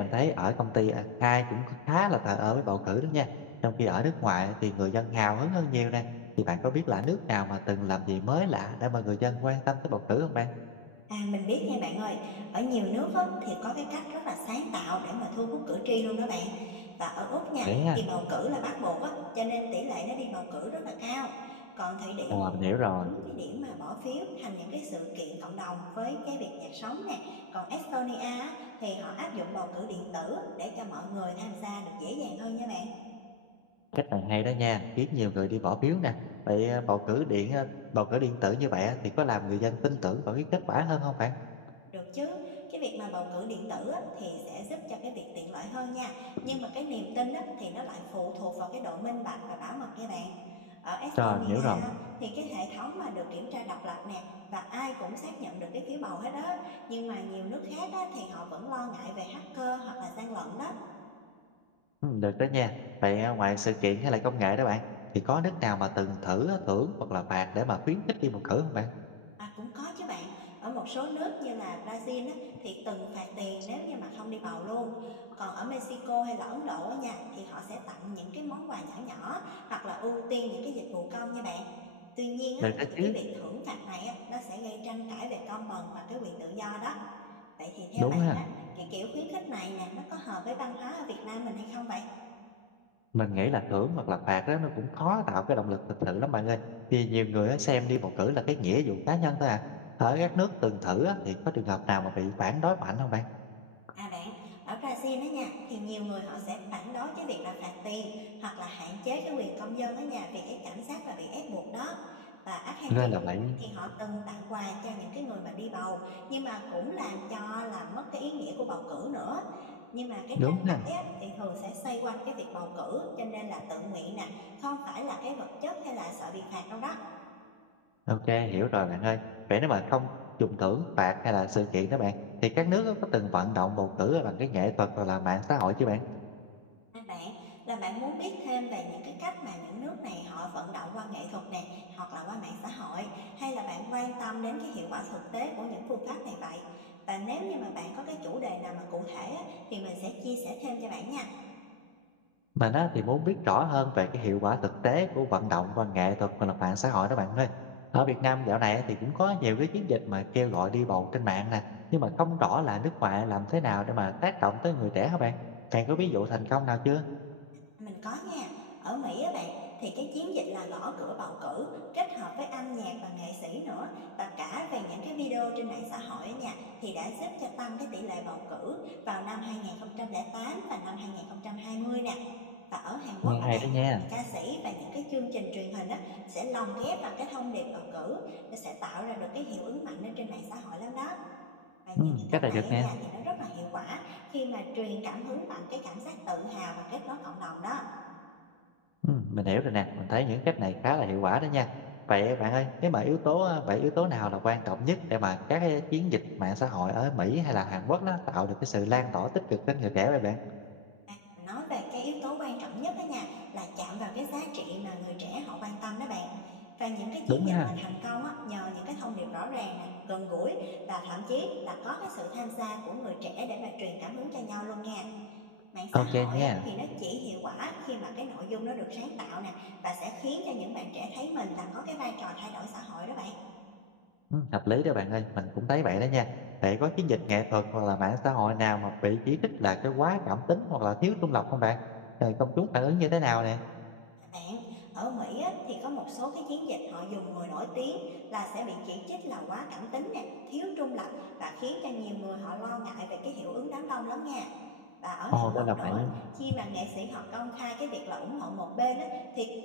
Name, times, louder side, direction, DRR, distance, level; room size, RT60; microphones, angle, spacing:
voice 1, 0.0-3.3 3.6-6.0 6.4-10.5 17.7-18.0 22.3-23.1 33.9-36.1 36.5-37.6 37.9-41.3 46.4-46.6 51.2-51.9 62.0-62.7 63.0-64.8 65.1-68.9 82.6-83.1 88.0-88.4 93.1-96.6 96.9-99.6 100.0-103.2 112.9-113.6 120.4-120.8 128.1-129.2 129.5-130.1 130.4-132.1 132.4-136.0 152.6-157.5 157.9-161.6 161.9-165.3 165.7-167.0 183.2-184.0 192.0-192.9 199.0-201.7 202.1-210.4 217.3-217.7 225.9-226.6 234.3-236.3 236.6-241.8 242.2-243.6 255.3-256.1, left 9 dB, 70° left, 12 dB, 1.5 m, -28 dB
voice 2, 11.1-17.7 17.9-22.4 23.0-32.9 41.9-50.3 50.6-51.9 52.2-54.3 54.5-60.8 69.4-81.7 82.2-82.7 83.0-87.0 87.6-88.5 88.8-92.1 104.0-113.1 113.6-127.0 136.9-151.3 167.8-182.2 182.7-183.7 184.0-191.2 191.9-192.2 192.5-197.9 211.1-225.1 225.7-233.3 244.2-254.5 255.0-256.0 256.4-259.4, left 2 dB, 45° left, 0 dB, 3.7 m, -37 dB
27.0 x 18.5 x 9.8 m, 2.1 s
omnidirectional pair, 2.4 m